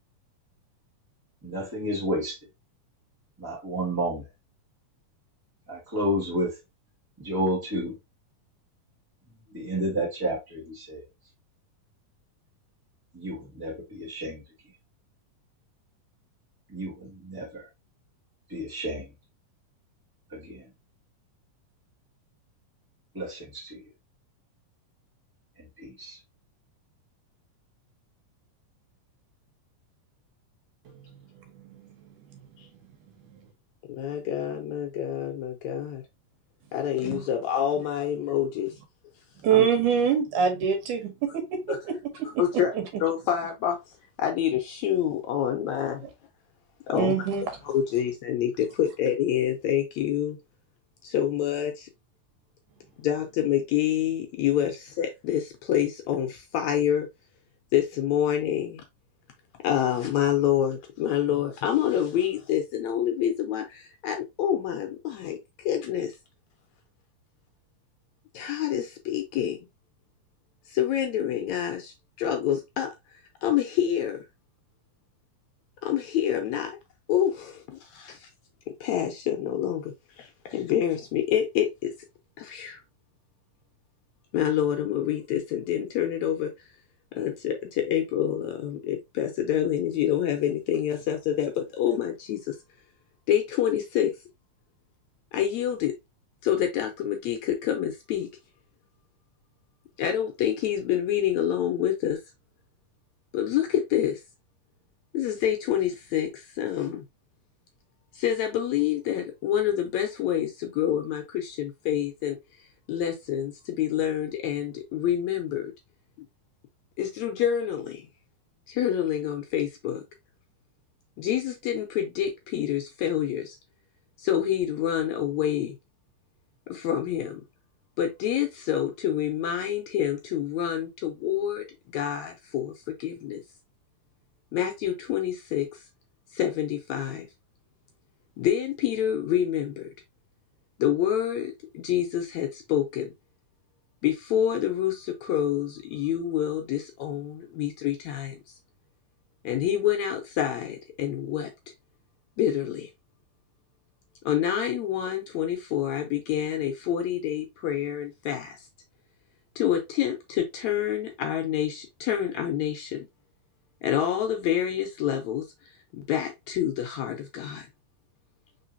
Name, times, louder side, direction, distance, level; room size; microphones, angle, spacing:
voice 1, 1.4-2.4 3.4-4.3 5.7-6.6 7.2-8.0 9.5-11.0 13.1-14.4 16.7-17.7 18.5-19.1 20.3-20.6 23.1-23.8 25.8-26.2, equal, 30° right, 0.4 m, -31 dB
voice 2, 31.5-32.0 37.0-37.2 39.4-41.8 42.2-42.4 42.7-42.8 46.9-47.5, right 7 dB, 70° right, 2.5 m, -25 dB
voice 3, 33.9-36.0 36.7-38.7 39.5-39.7 42.4-42.8 43.0-43.8 44.2-46.0 46.9-47.2 47.6-50.4 51.0-51.9 53.0-57.1 57.7-58.8 59.6-66.1 68.3-69.6 70.7-72.9 73.4-74.2 75.8-76.7 77.1-78.3 78.8-81.9 82.4-82.8 84.3-86.5 87.1-92.6 93.3-94.1 95.3-95.9 96.4-98.3 100.0-102.2 103.3-104.2 105.1-107.0 108.1-112.4 112.9-115.7 116.2-116.3 117.0-118.1 118.7-120.0 121.2-123.6 124.2-125.8 126.7-127.4 128.0-133.4 134.5-135.8 136.3-137.3 138.4-139.9 140.8-143.1 144.0-148.4 149.4-151.5 152.4-152.9 154.3-158.6 159.6-163.1 163.8-165.5 165.9-167.7, left 10 dB, 75° left, 1.8 m, -27 dB
4.8 x 3.8 x 2.7 m
omnidirectional pair, 3.8 m